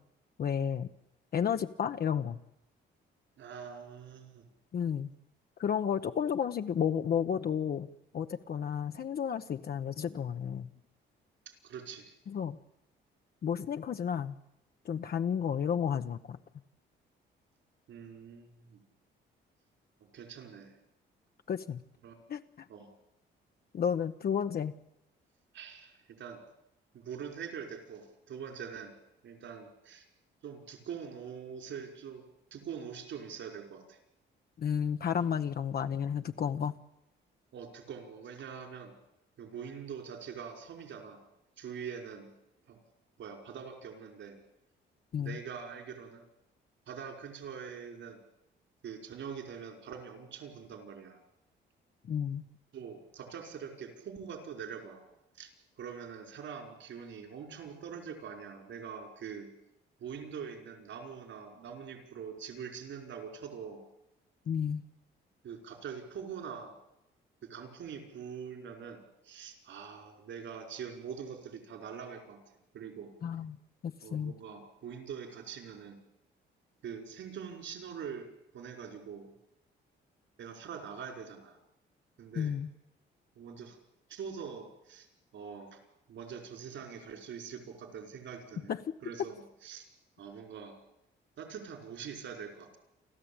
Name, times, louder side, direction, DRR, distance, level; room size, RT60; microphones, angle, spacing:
voice 1, 0.4-0.9 1.3-2.4 4.7-5.1 5.6-7.9 8.1-10.7 12.3-12.6 13.4-14.3 14.8-16.4 21.5-21.8 22.3-22.4 23.7-24.7 34.6-36.7 45.1-45.4 52.1-52.4 64.5-64.8 73.2-73.6 73.8-74.3 82.4-82.7 88.7-88.9, left 8 dB, 50° left, 7 dB, 0.9 m, -32 dB
voice 2, 3.4-4.5 11.5-12.2 17.9-18.8 20.0-20.8 22.0-22.2 22.7-22.9 25.5-26.4 26.9-28.9 29.2-30.1 30.4-32.2 32.5-34.0 35.2-35.3 37.5-38.9 39.4-41.2 41.6-42.3 42.7-42.8 43.2-44.4 45.2-46.2 46.9-48.2 48.8-51.2 52.7-55.1 55.3-55.5 55.8-59.5 60.0-63.8 65.4-66.8 67.4-73.1 74.0-76.0 76.8-78.3 78.5-79.3 80.4-81.6 82.2-82.6 83.4-83.8 84.1-85.1 85.3-85.8 86.1-88.7 89.0-89.9 90.2-90.8 91.4-92.8, right 7 dB, 70° right, 5 dB, 5.3 m, -44 dB
29.5 x 12.5 x 8.8 m, 0.88 s
cardioid pair, 90°, 20 cm